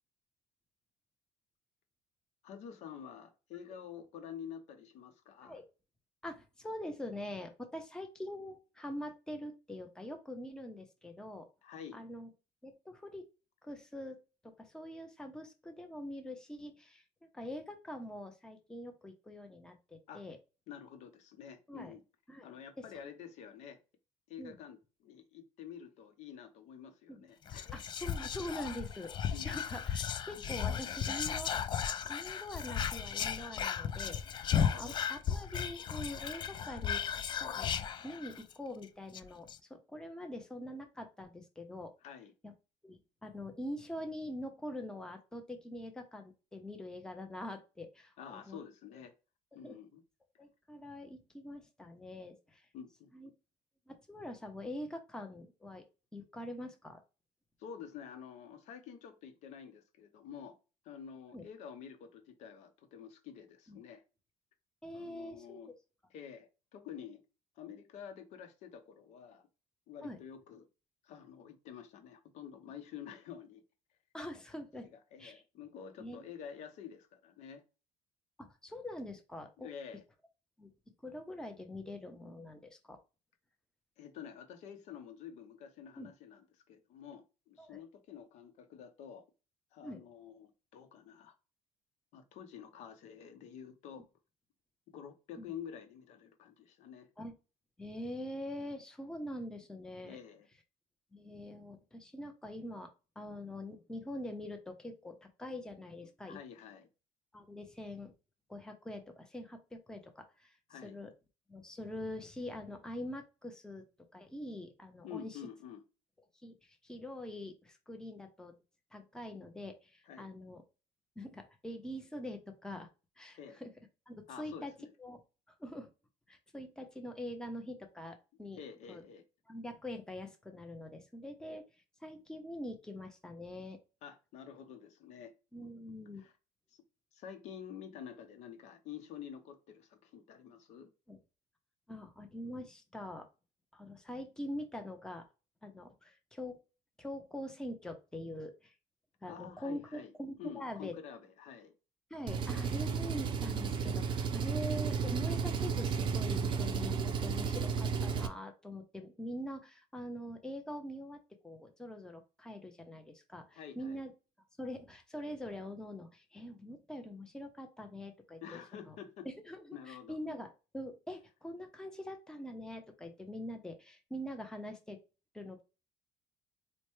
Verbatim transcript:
はずさんは映画をご覧になったりしますか？はい。あ、そうですね。私最近ハマってるっていうかよく見るんですけど、はい。あの、ネットフリックスとかそういうサブスクでも見るし、なんか映画館も最近よく行くようになってあ、て、なるほどですね。うはい。ん。はい。あの、やっで、そ、ぱりあれですよね。映うん。画館に行ってみるといいなと思いますうん。よね。あ、そう、そうなんです。なんうん。か結構私インドア、インドアな日はインドアなので、なんかあ、あんまり、うん、映画館になんか見に行こうみたいなの、そ、これまでそんななかったんですけど、はい。やっぱりあの印象に残るのは圧倒的に映画館で見る映画だなってああ、そう思って、ですね。うん。それから行きましたね。うん。最松村さんも映画館は行かれますか？そうですね。あの、最近ちょっと行ってないんですけれども、あの、はい。映画を見ること自体はとても好きでですね。あえー、そうの、ですか。ええ、特にアメリカで暮らしてた頃は、割はい。とよくあの行ってましたね。ほとんど毎週のようにあ、そうだ。映画、ええ、向こうちょっとえ、映画安いですからね。あ、そうなんですか。お、いえくら、いくらぐらいで見れるものなんですか？え、えっとね、私が言ってたのもずいぶん昔のうん。話なんですけれども、そはい。の時の感覚だと、あはい。の、どうかな、まあ、当時の為替で言うと、ご、600うん。円ぐらいで見られる感じでしたね。あ、えー、そうなんですね。ええ、えー、私なんか今、あの、日本で見ると結構高いじゃないですか。一はいはい。般でせんごひゃくえんとかせんはっぴゃくえんとかはい。する、するし、あの、アイマックス とかいい、あの、うんうん音質、うん。ひ、広いスクリーンだと高いので、はい。あの、なんか、レディースデーとか、ええ。あの、あ、1そうですね。日のついたちの映画の日とかに、ええ、えこう、え、ええ。さんびゃくえんか安くなるので、それで最近見に行きましたね。あ、なるほどですね。うん。す最近見た中で何か印象に残ってる作品ってあります？あ、ありました。あの、最近見たのが、あの、強、強行選挙っていう、あの、ああ、はコンク、いはい。コンクうん、ラーベ、コンクラーベ。はい。はい、あれ見に行ったんですけど、あれ、思いがけずすごい印象に残って面白かったなと思って、みんな、あの、映画を見終わってこう、ぞろぞろ帰るじゃないですか。みんな、はいはい。それ、それぞれおのおの、え、思ったより面白かったねとか言って、その、なるほど。みんなが、うん、え、こんな感じだったんだねとか言ってみんなで、みんなが話してるの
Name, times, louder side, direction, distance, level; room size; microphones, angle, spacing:
voice 1, 2.4-5.6 11.6-12.0 20.1-20.2 20.7-22.0 22.4-23.8 24.3-27.7 29.3-29.6 34.5-35.0 42.0-42.3 48.2-49.1 49.5-50.0 52.7-53.1 57.6-60.5 60.8-64.0 64.9-65.7 66.1-67.2 67.6-69.5 69.9-70.7 71.0-73.6 74.7-77.6 79.6-80.0 84.0-89.2 89.7-91.3 92.1-94.0 94.9-97.1 100.1-100.5 106.3-106.9 110.7-111.0 115.0-115.8 120.1-120.3 123.3-123.6 124.3-124.9 128.6-129.2 134.0-135.3 135.6-135.7 136.2-136.3 137.1-140.9 149.3-150.1 150.4-151.7 163.6-164.0 168.4-169.3 169.7-170.2, left 8 dB, 70° left, 0.8 m, -49 dB
voice 2, 6.2-11.5 11.9-12.3 12.6-13.2 13.6-14.2 14.4-17.0 17.3-20.4 21.7-21.9 22.3-22.5 22.8-22.9 24.4-24.6 27.1-27.3 27.7-31.5 32.1-34.2 34.5-37.7 38.0-41.9 42.4-42.5 42.8-48.6 49.6-49.8 50.4-52.7 53.1-53.3 53.9-55.8 56.1-57.0 61.3-61.4 63.7-63.8 64.8-65.7 70.0-70.2 74.1-74.9 75.2-75.4 76.0-76.3 78.4-79.7 80.6-80.7 81.0-83.0 86.0-86.1 87.6-87.8 89.8-90.0 93.9-94.0 95.4-95.5 97.2-97.3 97.8-100.2 101.1-102.9 103.2-106.4 107.3-108.1 108.5-110.6 110.8-111.1 111.5-113.8 114.1-115.4 116.4-118.5 118.9-120.6 121.2-122.9 123.2-123.7 124.1-124.7 125.0-125.2 125.6-125.9 126.3-128.6 128.9-129.0 129.5-131.6 132.0-133.8 135.5-136.3 141.1-141.2 141.9-143.3 143.7-145.3 145.6-146.6 147.0-148.7 149.2-151.0 152.1-164.1 164.6-168.4 168.9-169.0 169.2-175.0 175.3-175.6, left 1 dB, 5° left, 0.7 m, -44 dB
Whispering, 27.5-38.5 38.8-38.9 39.1-39.6, left 8 dB, 40° left, 0.4 m, -35 dB
Engine, 152.3-158.3, right 5 dB, 40° right, 0.5 m, -33 dB
4.3 x 2.2 x 3.1 m
cardioid pair, 110°, 12 cm